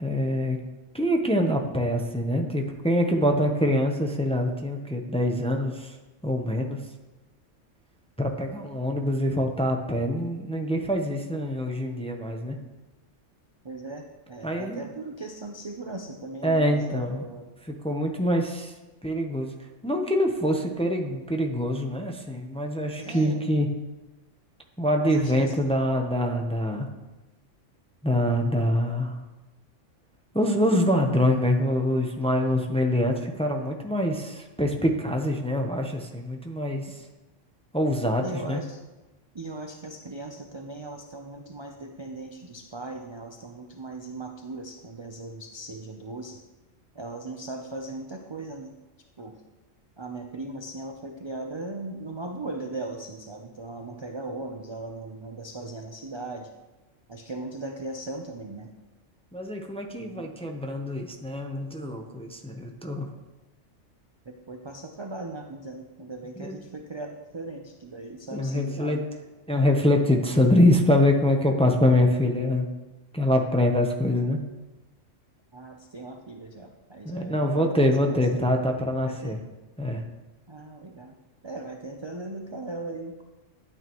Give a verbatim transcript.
É, quem é que anda a pé assim, né? Tipo, quem é que bota uma criança, sei lá, eu tinha o quê? dez anos ou menos, pra pegar um ônibus e voltar a pé? Nin- Ninguém faz isso, né, hoje em dia mais, né? Pois é, é, até Aí, por questão de segurança também, né? é, Mas então, ficou muito mais perigoso. Não que não fosse peri- perigoso, né? Assim, mas eu acho que, é, que o mas acho que advento da, da, da, da, da Os, os ladrões mesmo, os, mais, os meliantes ficaram muito mais perspicazes, né? Eu acho assim, muito mais e ousados, eu né? acho, e eu acho que as crianças também, elas estão muito mais dependentes dos pais, né? Elas estão muito mais imaturas com dez anos, que seja doze. Elas não sabem fazer muita coisa, né? Tipo, a minha prima, assim, ela foi criada numa bolha dela, assim, sabe? Então ela não pega ônibus, ela não anda sozinha na cidade. Acho que é muito da criação também, né? Mas aí como é que vai E quebrando isso, né? É muito louco isso, né? Eu tô. depois passa trabalho na vida, né? Ainda bem que a gente foi criado diferente, que daí sabe Tenho se virar. refletido, tenho refletido sobre isso pra ver como é que eu passo pra minha filha, né? Que ela aprenda as coisas, né? Ah, você tem uma filha já. Aí já É, é não, vou ter, vou ter, tá, tá pra vai nascer. ter? É. Ah, legal. É, vai tentando educar ela aí.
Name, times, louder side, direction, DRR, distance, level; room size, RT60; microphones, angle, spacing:
voice 1, 0.0-0.6 0.9-5.9 6.2-6.8 8.2-12.6 14.4-14.8 16.4-17.2 17.8-18.7 19.0-19.5 19.8-23.7 24.8-26.9 28.0-29.1 30.3-36.8 37.7-38.6 59.3-63.1 66.4-66.6 68.3-69.1 69.5-72.7 73.1-74.4 77.0-79.4 79.8-80.0, left 1 dB, 5° left, 2 dB, 0.6 m, -24 dB
voice 2, 13.6-17.5 23.0-23.6 25.0-25.6 38.2-38.8 39.3-46.4 46.9-48.8 49.2-49.4 50.0-56.5 57.1-58.7 60.0-60.3 64.3-69.0 75.5-78.2 79.0-79.4 80.5-81.2 81.4-83.2, right 2 dB, 35° right, 3 dB, 0.4 m, -38 dB
12.5 x 8.9 x 3.0 m, 1.1 s
omnidirectional pair, 1.3 m